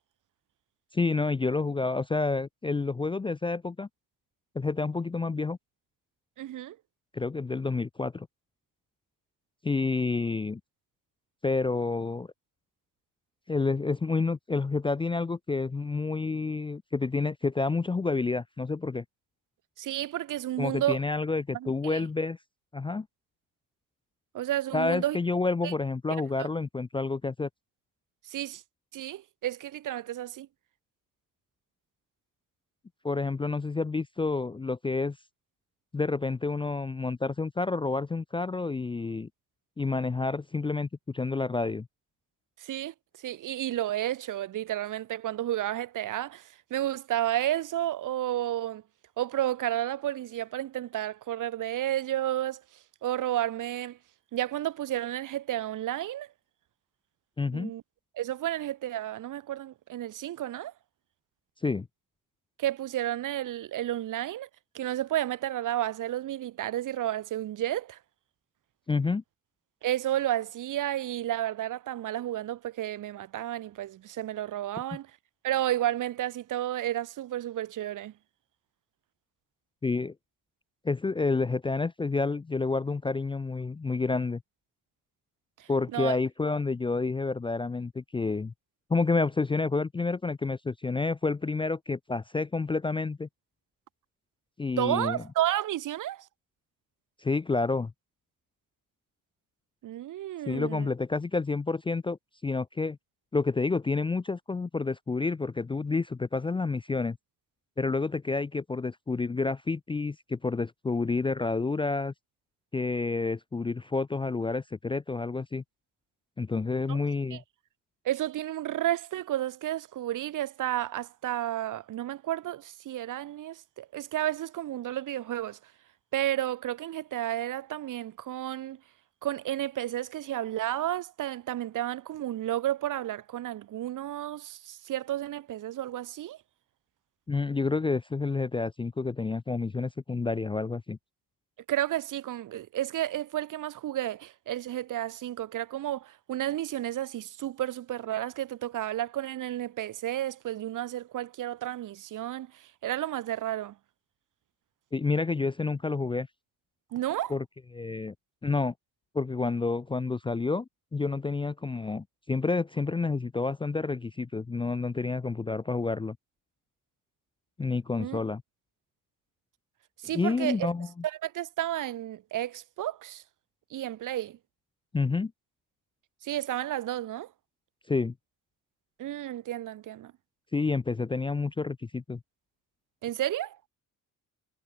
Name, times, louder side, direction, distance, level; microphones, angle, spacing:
voice 1, 0.9-3.9 4.6-5.6 7.1-8.3 9.6-10.6 11.4-12.3 13.5-19.0 20.6-22.4 22.7-23.1 24.7-27.5 33.0-35.2 35.9-39.3 39.8-41.9 57.4-57.7 61.6-61.9 68.9-69.2 79.8-80.1 80.8-84.4 85.7-88.5 88.9-93.3 94.6-95.2 97.2-97.9 100.4-102.2 102.4-103.0 103.3-107.2 107.8-112.1 112.7-115.6 116.4-117.4 137.3-141.0 154.9-156.3 157.3-157.4 157.7-158.1 158.4-158.7 159.1-166.2 167.6-168.4 170.1-170.9 174.9-175.3 177.9-178.1 180.5-182.2, left 3 dB, 15° left, 0.4 m, -29 dB
voice 2, 6.4-6.8 19.8-21.0 21.5-22.1 24.3-25.2 25.6-25.7 26.4-26.5 28.3-28.6 28.9-30.5 42.6-42.9 43.2-48.8 49.2-52.6 53.0-54.0 54.3-56.3 57.5-57.8 58.2-60.7 62.6-64.5 64.7-68.0 69.8-75.1 75.4-78.1 85.6-86.1 94.8-96.3 99.8-100.9 116.9-117.0 117.3-117.4 118.0-125.6 126.1-128.8 129.2-136.4 141.7-153.7 156.9-157.3 168.0-168.2 170.0-170.7 171.0-173.2 173.7-174.4 176.2-177.3 179.0-180.1 183.0-183.6, right 13 dB, 60° right, 1.0 m, -32 dB
cardioid pair, 170°, 36 cm